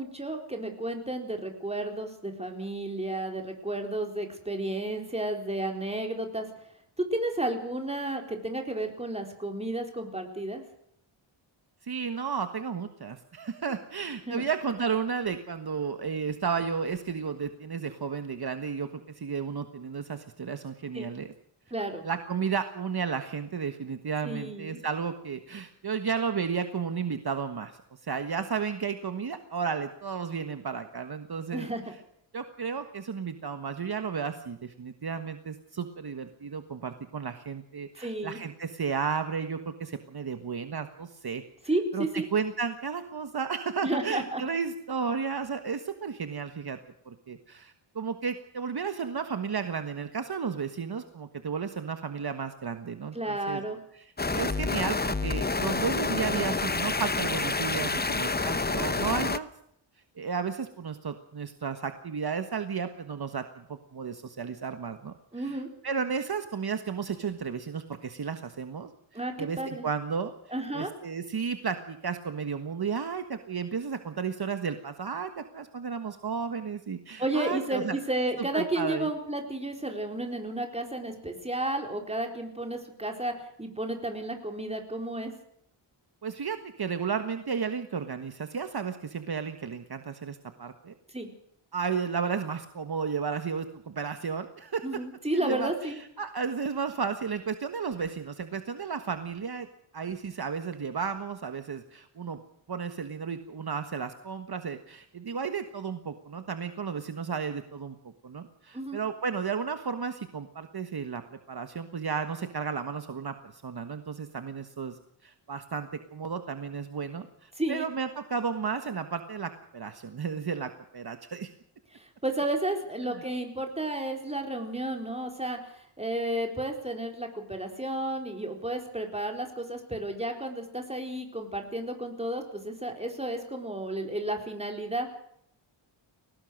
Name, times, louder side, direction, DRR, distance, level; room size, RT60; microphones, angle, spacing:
voice 1, 0.0-6.5 7.1-10.6 14.3-14.4 20.9-21.1 21.7-22.0 24.2-24.8 31.5-31.8 38.0-38.4 41.7-42.2 43.8-44.4 53.1-53.8 65.3-65.7 69.1-69.9 70.5-70.9 77.2-83.3 83.6-85.3 91.1-91.3 94.8-96.0 108.7-109.0 117.6-117.8 121.9-135.1, right 1 dB, 10° right, 3 dB, 4.3 m, -32 dB
voice 2, 11.8-21.3 22.0-31.7 32.3-41.4 41.9-46.8 47.0-53.6 53.9-54.0 54.3-59.5 60.2-70.3 70.7-78.0 78.4-79.1 86.2-90.9 91.7-94.8 95.3-99.7 99.9-102.4 102.7-108.0 108.2-121.5 123.0-123.2, right 6 dB, 50° right, 8 dB, 1.5 m, -33 dB
sound 1, 54.2-59.4, left 3 dB, 20° left, 0.9 m, -28 dB
22.0 x 18.5 x 6.5 m, 0.71 s
wide cardioid pair, 105°, 50 cm